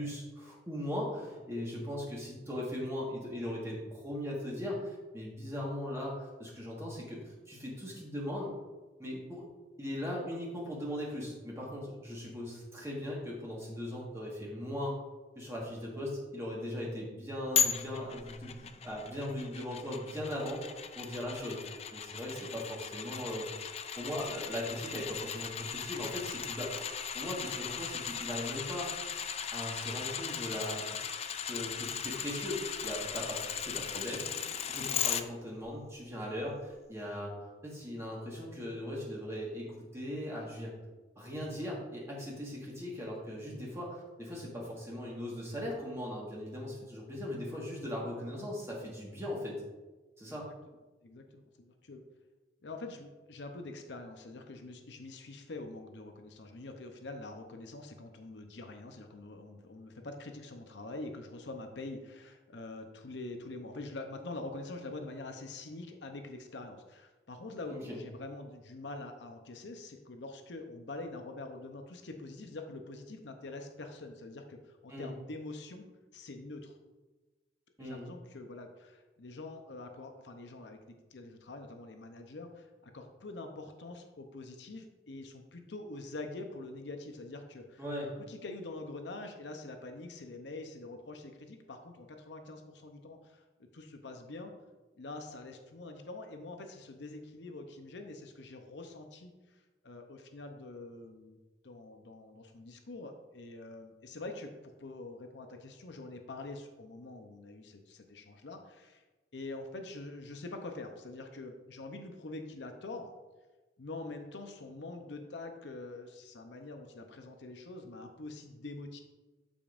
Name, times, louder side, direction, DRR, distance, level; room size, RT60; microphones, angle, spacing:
voice 1, 0.0-8.5 9.0-9.4 9.8-15.0 15.3-21.6 21.9-28.9 29.5-31.0 31.5-34.3 34.6-40.7 41.2-49.6 50.2-50.5 67.7-68.0 74.9-75.1 77.8-78.1 87.8-88.1, left 1 dB, 15° right, -4 dB, 1.5 m, -39 dB
sound 1, 17.6-35.2 35.7-35.8, left 7 dB, 35° left, 0.4 m, -37 dB
voice 2, 51.0-52.0 52.6-75.9 76.1-76.7 77.8-87.8 88.2-94.5 95.0-101.4 101.6-109.0 109.3-113.1 113.8-119.0, left 2 dB, 70° left, 5 dB, 0.7 m, -45 dB
12.0 x 5.2 x 2.5 m, 1.2 s
head